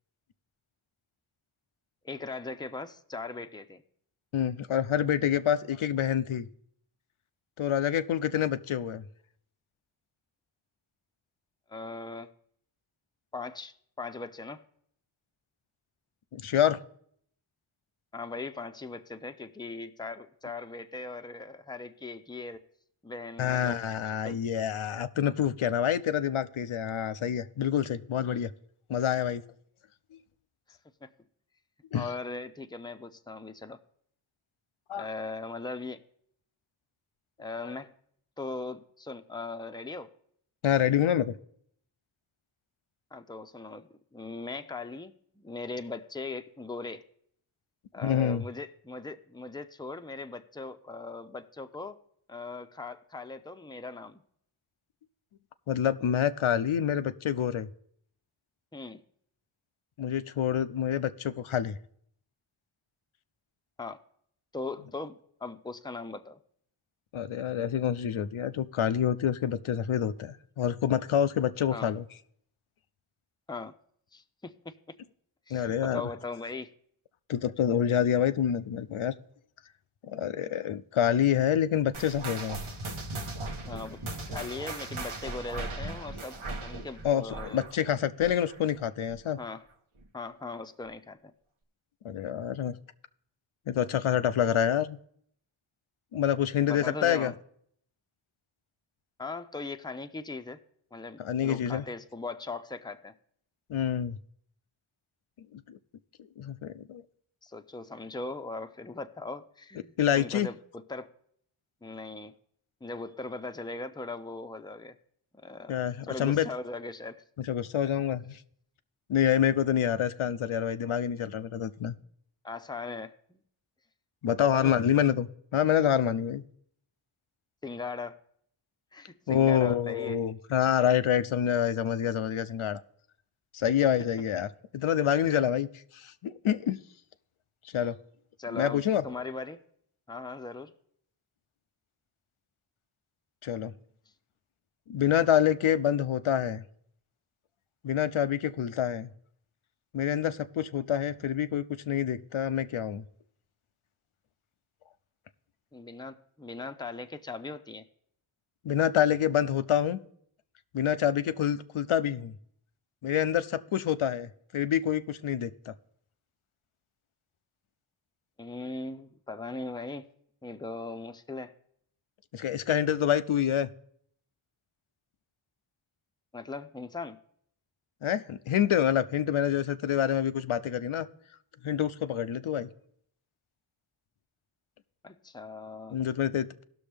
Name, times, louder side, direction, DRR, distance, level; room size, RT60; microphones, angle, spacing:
voice 1, 2.0-3.8 11.7-12.3 13.3-14.6 18.1-22.6 23.0-23.8 24.2-24.4 31.0-31.1 31.9-33.8 35.0-36.0 37.4-37.9 38.4-40.1 43.1-47.0 47.9-52.0 52.3-54.2 58.7-59.0 63.8-64.0 64.5-65.1 65.4-66.4 71.7-71.9 73.5-73.7 74.1-74.8 75.5-76.7 83.6-87.7 89.4-89.6 90.1-91.3 96.7-97.4 99.2-100.6 100.9-103.1 107.4-111.1 111.8-112.3 112.8-115.0 115.4-117.2 122.4-123.4 124.4-124.7 127.6-128.2 128.9-130.2 138.4-139.6 140.1-140.7 155.7-157.8 168.4-170.1 170.4-171.5 176.3-177.2 185.0-186.0, left 3 dB, 10° left, 8 dB, 0.5 m, -39 dB
voice 2, 4.3-6.5 7.6-9.0 16.3-16.8 23.4-28.5 28.9-29.4 31.9-32.0 34.9-35.1 37.6-37.7 40.6-41.3 48.0-48.4 55.7-57.7 60.0-61.8 67.1-72.0 75.5-76.0 77.3-79.1 80.0-82.6 87.0-87.2 87.5-89.4 92.0-92.8 93.7-95.0 96.1-97.3 101.2-101.8 103.7-104.2 105.5-105.8 106.4-107.0 110.0-110.5 115.7-116.5 117.4-118.4 119.1-122.0 124.2-126.4 129.3-132.8 133.5-134.5 134.7-136.8 137.7-137.9 138.5-139.0 143.4-143.7 144.9-146.6 147.8-149.1 149.9-153.0 158.6-160.0 160.7-162.3 163.0-165.7 172.3-173.7 178.0-181.1 181.6-182.7 185.9-186.6, left 9 dB, 90° left, 12 dB, 0.5 m, -27 dB
sound 1, 81.9-88.8 89.1-89.4 90.0-90.1 90.9-91.0, right 2 dB, 90° right, 1.2 m, -38 dB
17.0 x 6.2 x 3.4 m, 0.66 s
wide cardioid pair, 60°, 47 cm